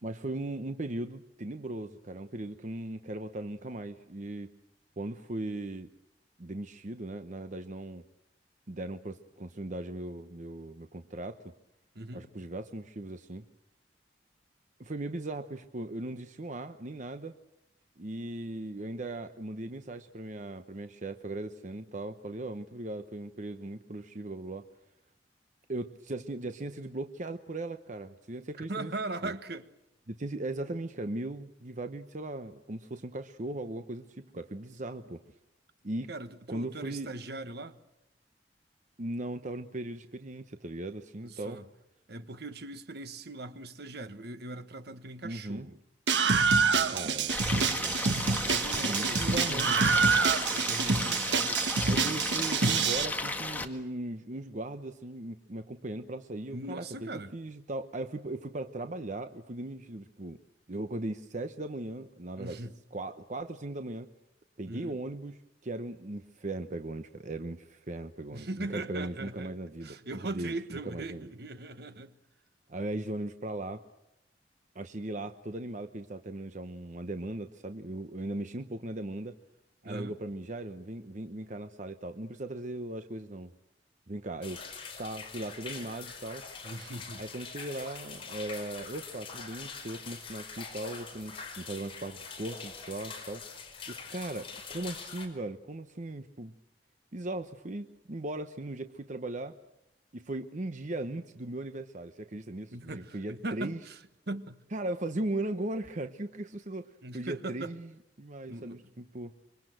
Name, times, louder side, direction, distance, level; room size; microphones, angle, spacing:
voice 1, 0.0-4.5 5.0-5.9 6.4-8.1 8.7-11.5 12.1-13.4 14.8-17.3 18.0-24.7 25.7-28.9 29.2-29.3 30.1-35.3 35.8-36.1 36.5-37.1 39.0-41.6 45.2-45.7 46.9-47.9 48.8-49.7 51.8-60.4 60.7-64.1 64.6-71.3 72.7-73.8 74.7-79.4 79.8-83.5 84.1-84.6 85.0-86.5 87.2-93.4 93.9-96.5 97.1-99.6 100.1-103.8 104.7-107.9 108.2-109.3, right 2 dB, 45° right, 0.9 m, -38 dB
voice 2, 11.9-12.3 28.6-29.7 36.1-37.8 41.2-41.6 42.1-45.8 48.4-50.0 50.5-51.6 56.5-57.3 62.4-62.7 64.7-65.0 68.3-72.1 79.8-80.2 86.6-87.2 102.7-104.0 104.3-104.6 107.0-107.7 108.5-108.8, right 2 dB, 65° right, 1.4 m, -40 dB
Screaming, 46.1-53.0, right 5 dB, 80° right, 1.3 m, -27 dB
Stream, 47.3-53.6, left 2 dB, 10° left, 1.8 m, -34 dB
drain - normalized - trimmed, 84.4-95.3, left 5 dB, 30° left, 4.8 m, -44 dB
25.5 x 24.0 x 7.8 m
head